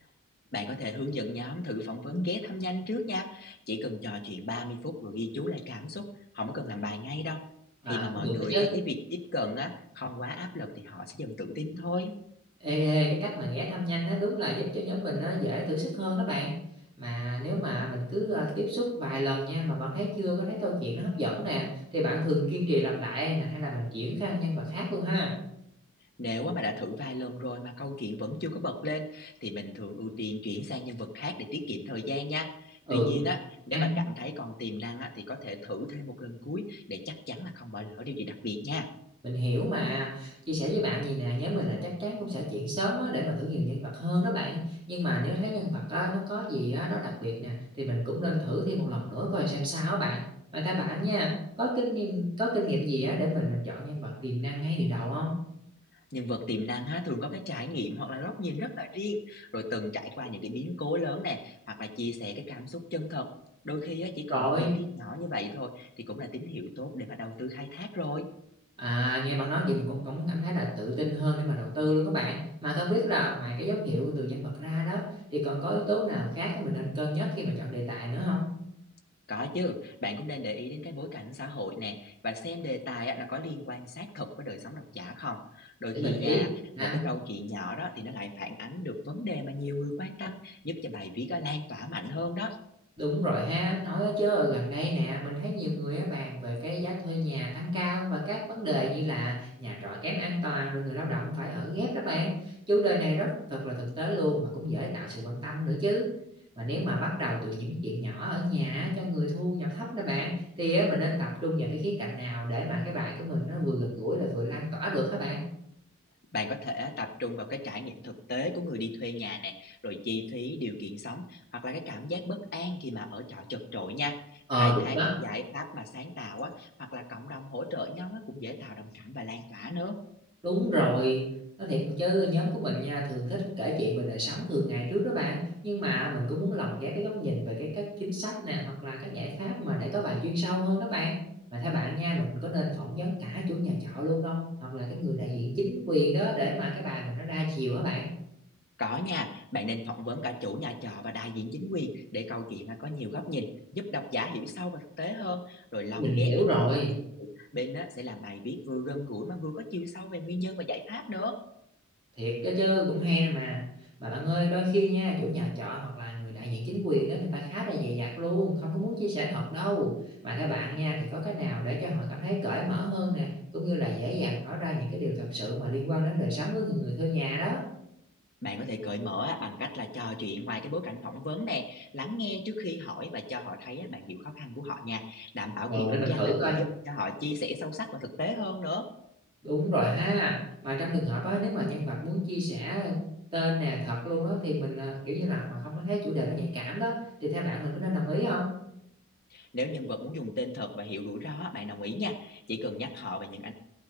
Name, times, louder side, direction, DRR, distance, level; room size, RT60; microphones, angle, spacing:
voice 1, 0.5-6.0 6.3-7.4 7.9-12.1 26.2-33.4 33.7-38.9 56.1-63.3 63.6-68.3 79.3-86.5 86.8-92.6 116.3-129.9 148.8-153.5 153.7-156.4 157.2-161.4 178.4-188.9 199.3-203.5, left 2 dB, 45° left, 4 dB, 1.3 m, -35 dB
voice 2, 7.8-8.7 12.6-16.6 17.0-25.4 32.9-33.2 33.7-34.0 39.2-50.2 50.5-55.3 64.3-64.8 68.8-75.0 75.3-78.5 85.9-86.4 86.8-87.0 93.0-106.1 106.6-115.4 124.5-125.1 130.4-131.2 131.6-141.2 141.5-148.1 156.0-157.0 162.2-163.6 164.0-169.9 170.2-177.6 185.7-186.6 189.4-193.0 193.3-198.5, equal, 25° right, -4 dB, 3.4 m, -30 dB
15.0 x 8.6 x 5.1 m, 0.75 s
head